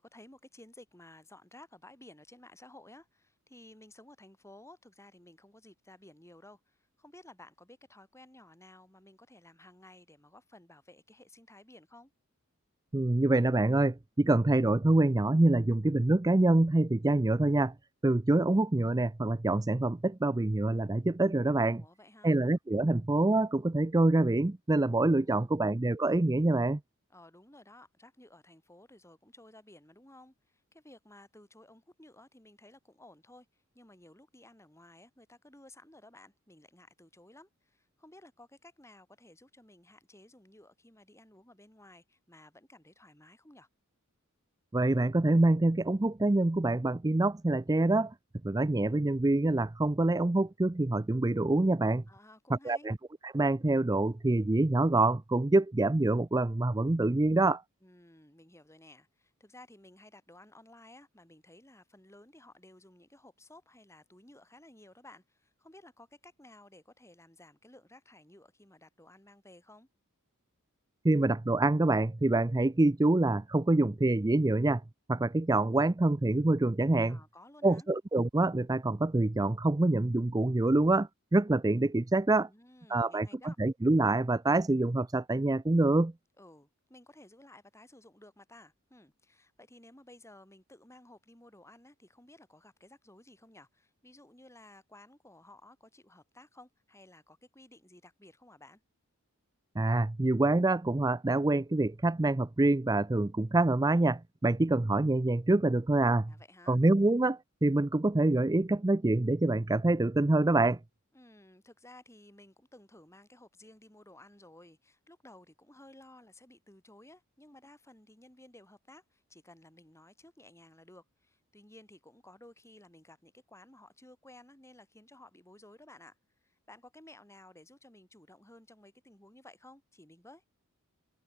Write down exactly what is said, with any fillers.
có thấy một cái chiến dịch mà dọn rác ở bãi biển ở trên mạng xã hội á. Thì mình sống ở thành phố, thực ra thì mình không có dịp ra biển nhiều đâu. Không biết là bạn có biết cái thói quen nhỏ nào mà mình có thể làm hàng ngày để mà góp phần bảo vệ cái hệ sinh thái biển không? Ừm, như vậy nè bạn ơi, chỉ cần thay đổi thói quen nhỏ như là dùng cái bình nước cá nhân thay vì chai nhựa thôi nha, từ chối ống hút nhựa nè, hoặc là chọn sản phẩm ít bao bì nhựa là đã giúp ích rồi đó bạn. Ủa vậy Hay hả? là rác nhựa ở thành phố á, cũng có thể trôi ra biển, nên là mỗi lựa chọn của bạn đều có ý nghĩa nha bạn. Ờ đúng rồi đó, rác nhựa ở thành phố thì rồi cũng trôi ra biển mà đúng không? Cái việc mà từ chối ống hút nhựa thì mình thấy là cũng ổn thôi. Nhưng mà nhiều lúc đi ăn ở ngoài á, người ta cứ đưa sẵn rồi đó bạn, mình lại ngại từ chối lắm. Không biết là có cái cách nào có thể giúp cho mình hạn chế dùng nhựa khi mà đi ăn uống ở bên ngoài mà vẫn cảm thấy thoải mái không nhở? Vậy bạn có thể mang theo cái ống hút cá nhân của bạn bằng inox hay là tre đó, hoặc là nói nhẹ với nhân viên á là không có lấy ống hút trước khi họ chuẩn bị đồ uống nha bạn. À, cũng Hoặc là hay. bạn cũng có thể mang theo độ thìa dĩa nhỏ gọn, cũng giúp giảm nhựa một lần mà vẫn tự nhiên đó. Ừm, mình hiểu rồi nè. Thực ra thì mình hay đặt đồ ăn online á, mà mình thấy là phần lớn thì họ đều dùng những cái hộp xốp hay là túi nhựa khá là nhiều đó bạn. Không biết là có cái cách nào để có thể làm giảm cái lượng rác thải nhựa khi mà đặt đồ ăn mang về không? Khi mà đặt đồ ăn đó bạn, thì bạn hãy ghi chú là không có dùng thìa dĩa nhựa nha, hoặc là cái chọn quán thân thiện với môi trường chẳng hạn. À, có luôn Có một hả? số ứng dụng á, người ta còn có tùy chọn không có nhận dụng cụ nhựa luôn á, rất là tiện để kiểm soát đó. Ờ, Ừm, nghe bạn hay cũng có đó. thể giữ lại và tái sử dụng hộp sạch tại nhà cũng được. Ừ, mình có thể giữ lại và tái sử dụng được mà ta. Ừm. Vậy thì nếu mà bây giờ mình tự mang hộp đi mua đồ ăn á, thì không biết là có gặp cái rắc rối gì không nhở? Ví dụ như là quán của họ có chịu hợp tác không? Hay là có cái quy định gì đặc biệt không hả bạn? À, nhiều quán đó cũng hả, đã quen cái việc khách mang hộp riêng và thường cũng khá thoải mái nha. Bạn chỉ cần hỏi nhẹ nhàng trước là được thôi à. À vậy hả? Còn nếu muốn á, thì mình cũng có thể gợi ý cách nói chuyện để cho bạn cảm thấy tự tin hơn đó bạn. Ừm, thực ra thì mình cũng từng thử mang cái hộp riêng đi mua đồ ăn rồi. Lúc đầu thì cũng hơi lo là sẽ bị từ chối á, nhưng mà đa phần thì nhân viên đều hợp tác, chỉ cần là mình nói trước nhẹ nhàng là được. Tuy nhiên thì cũng có đôi khi là mình gặp những cái quán mà họ chưa quen á, nên là khiến cho họ bị bối rối đó bạn ạ. Bạn có cái mẹo nào để giúp cho mình chủ động hơn trong mấy cái tình huống như vậy không? Chỉ mình với.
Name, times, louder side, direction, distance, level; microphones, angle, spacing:
voice 1, 0.0-12.1 21.7-22.4 25.0-25.6 27.1-43.7 52.1-52.9 57.8-69.9 77.1-77.9 82.4-83.6 86.4-98.8 106.3-106.8 111.1-130.5, left 1 dB, 15° left, 7.6 m, -56 dB
voice 2, 12.9-17.7 18.0-21.8 22.2-26.8 44.7-48.1 48.4-52.0 52.6-53.0 53.2-57.6 71.0-74.8 75.1-77.2 77.6-82.5 82.9-86.1 99.8-106.3 106.7-110.8, right 2 dB, 15° right, 0.5 m, -26 dB
head